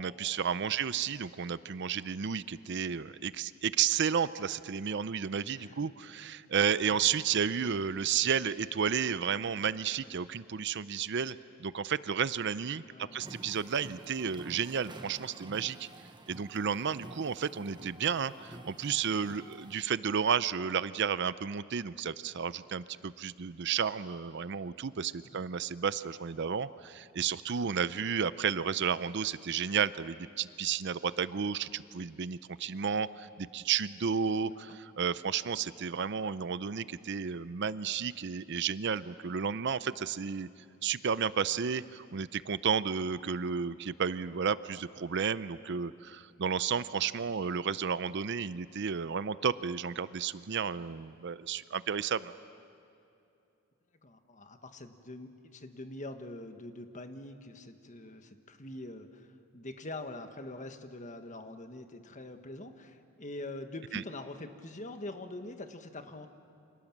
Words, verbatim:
On a pu se faire à manger aussi, donc on a pu manger des nouilles qui étaient, heu, ex excellentes. Là, c'était les meilleures nouilles de ma vie du coup, heu et ensuite il y a eu, heu, le ciel étoilé vraiment magnifique, il y a aucune pollution visuelle. Donc en fait, le reste de la nuit, après cet épisode-là, il était, heu, génial. Franchement, c'était magique et donc le lendemain, du coup, en fait, on était bien, hein. En plus, heu, le du fait de l'orage, heu, la rivière avait un peu monté, donc ça ça rajoutait un petit peu plus de de charme, heu, vraiment au tout parce qu'elle était quand même assez basse la journée d'avant et surtout, on a vu après le reste de la rando, c'était génial. Tu avais des petites piscines à droite à gauche où tu pouvais te baigner tranquillement, des petites chutes d'eau. Heu, franchement, c'était vraiment une randonnée qui était, heu, magnifique et et géniale. Donc, heu, le lendemain, en fait, ça s'est super bien passé. On était contents de que le qu'il y ait pas eu, voilà, plus de problèmes. Donc, heu, dans l'ensemble, franchement, heu, le reste de la randonnée, il était, heu, vraiment top et j'en garde des souvenirs, heu, bah, su impérissables. D'accord, à à part cette demi cette demi heure de de de panique, cette, heu, cette pluie, heu, d'éclairs, voilà, après le reste de la de la randonnée était très, heu, plaisant et heu, Mmh depuis, mh. tu en as refait plusieurs des randonnées? Tu as toujours cette appréhen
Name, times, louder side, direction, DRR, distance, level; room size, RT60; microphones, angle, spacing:
voice 1, 0.0-12.8 13.1-15.9 16.3-40.5 40.8-52.3 63.9-64.0, right 7 dB, 55° right, 15 dB, 0.5 m, -32 dB
voice 2, 5.6-5.9 7.0-7.1 12.9-13.2 34.4-34.8 54.0-66.3, left 2 dB, 35° left, 7 dB, 1.5 m, -44 dB
sound 1, 13.1-19.8, right 2 dB, 20° right, 0.9 m, -50 dB
29.5 x 26.5 x 7.4 m, 2.7 s
head